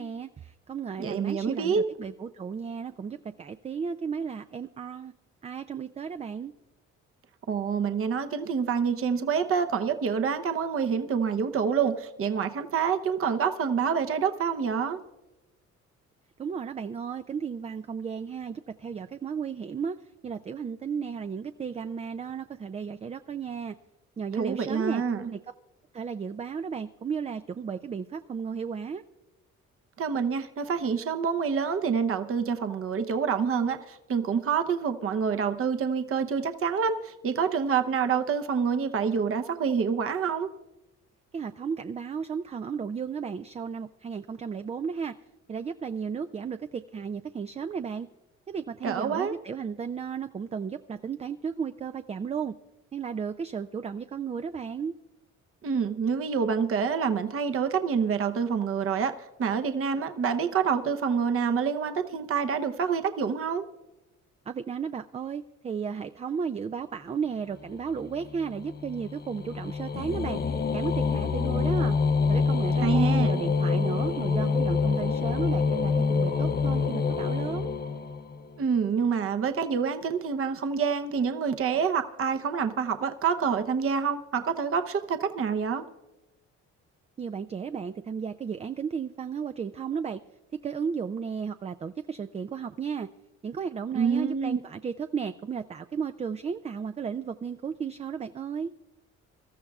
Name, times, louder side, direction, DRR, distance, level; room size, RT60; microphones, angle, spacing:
voice 1, 0.0-5.1 5.4-6.5 16.4-20.0 20.2-23.8 24.2-25.0 25.3-25.5 25.9-29.0 41.3-45.1 45.5-48.1 48.5-52.6 52.9-54.9 64.5-70.4 70.7-72.0 72.3-77.7 87.2-90.2 90.5-93.1 93.4-98.7, right 6 dB, 20° right, 9 dB, 0.3 m, -34 dB
voice 2, 1.0-1.8 7.5-15.0 24.3-25.2 30.0-40.5 48.8-49.3 55.6-63.6 72.8-73.4 78.6-85.8 93.9-94.6, right 6 dB, 45° right, 7 dB, 0.8 m, -27 dB
sound 1, 67.7-78.6, left 5 dB, 30° left, 0.7 m, -26 dB
25.0 x 13.5 x 2.4 m, 1.0 s
cardioid pair, 90°, 30 cm